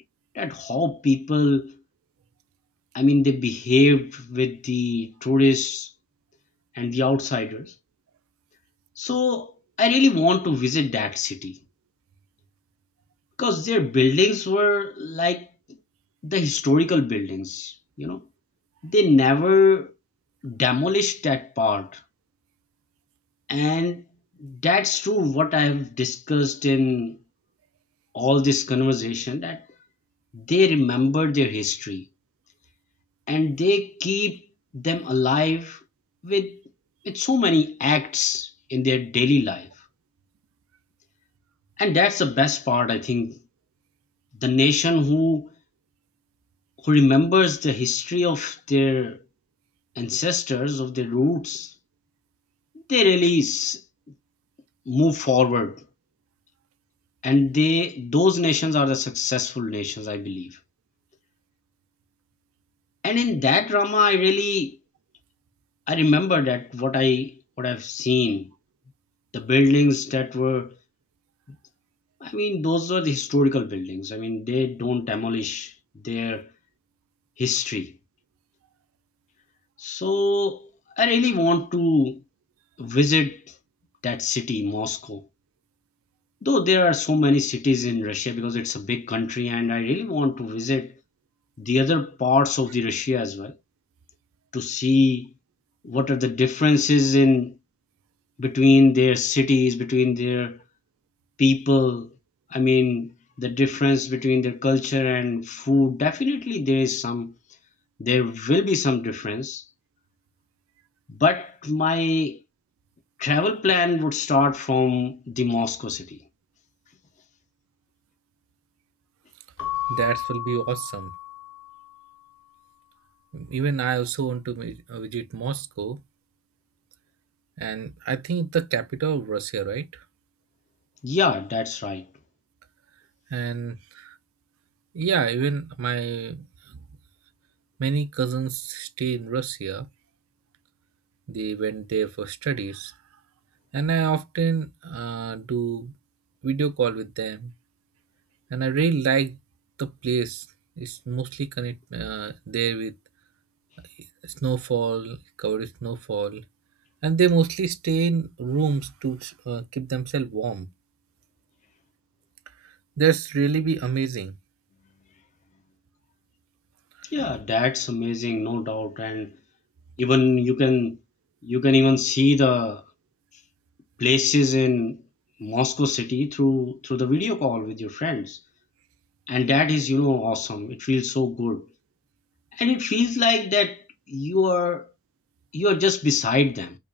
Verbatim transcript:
at how people, I mean, they behaved with the tourists and the outsiders. So I really want to visit that city because their buildings were like the historical buildings, you know. They never demolished that part, and that's true what I have discussed in all this conversation, that they remember their history and they keep them alive with with so many acts in their daily life. And that's the best part, I think. The nation who who remembers the history of their ancestors, of their roots, they really s- move forward, and they those nations are the successful nations, I believe. And in that drama, I really, I remember that what i what I've seen, the buildings that were, I mean, those are the historical buildings. I mean, they don't demolish their history. So I really want to visit that city, Moscow. Though there are so many cities in Russia because it's a big country, and I really want to visit the other parts of the Russia as well, to see what are the differences in between their cities, between their people. I mean, the difference between their culture and food. Definitely, there is some, there will be some difference. But my travel plan would start from the Moscow city. That will be awesome. Even I also want to vi- uh, visit Moscow, and I think the capital of Russia, right? Yeah, that's right. And yeah, even my many cousins stay in Russia. They went there for studies, and I often uh, do video call with them, and I really like the place. It's mostly connect uh, there with snowfall, covered with snowfall, and they mostly stay in rooms to uh, keep themselves warm. That's really be amazing. Yeah, that's amazing, no doubt. And even you can you can even see the places in Moscow city through through the video call with your friends. And that is, you know, awesome. It feels so good. And it feels like that you are you are just beside them.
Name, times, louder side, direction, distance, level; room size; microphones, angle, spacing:
voice 1, 0.3-1.7 2.9-5.9 6.7-7.7 9.0-9.5 9.8-11.6 13.4-15.5 16.2-18.2 18.8-19.9 20.4-22.0 23.5-24.0 24.4-27.2 28.1-29.7 30.3-32.0 33.3-34.5 34.7-35.8 36.2-36.6 37.0-39.7 41.8-43.4 44.4-45.5 46.8-49.2 50.0-51.7 52.9-53.8 54.9-55.8 57.2-60.6 63.0-64.8 65.9-68.5 69.3-70.7 72.2-75.7 76.0-76.5 77.4-77.9 79.8-80.7 81.0-82.2 82.8-83.4 84.0-85.2 86.4-90.9 91.6-93.5 94.5-95.3 95.8-97.5 98.4-100.6 101.4-102.1 102.5-103.1 103.4-107.3 108.0-109.6 111.1-112.4 113.2-116.2 131.0-132.0 167.1-169.4 170.0-171.0 171.4-172.8 174.0-175.0 175.4-178.4 179.3-181.7 182.5-183.8 184.1-184.9 185.5-186.8, left 3 dB, 35° left, 0.4 m, -22 dB
Keyboard (musical) / Bell, 119.6-122.0, left 15 dB, 55° left, 0.8 m, -32 dB
voice 2, 119.9-121.1 123.3-126.0 127.6-129.9 133.3-134.1 134.9-136.5 137.8-139.9 141.3-142.9 143.7-145.9 146.4-147.5 148.5-149.4 149.8-150.5 150.8-152.9 154.2-156.4 157.0-160.7 163.0-164.3, right 6 dB, 75° right, 0.4 m, -26 dB
5.0 x 2.3 x 2.5 m
head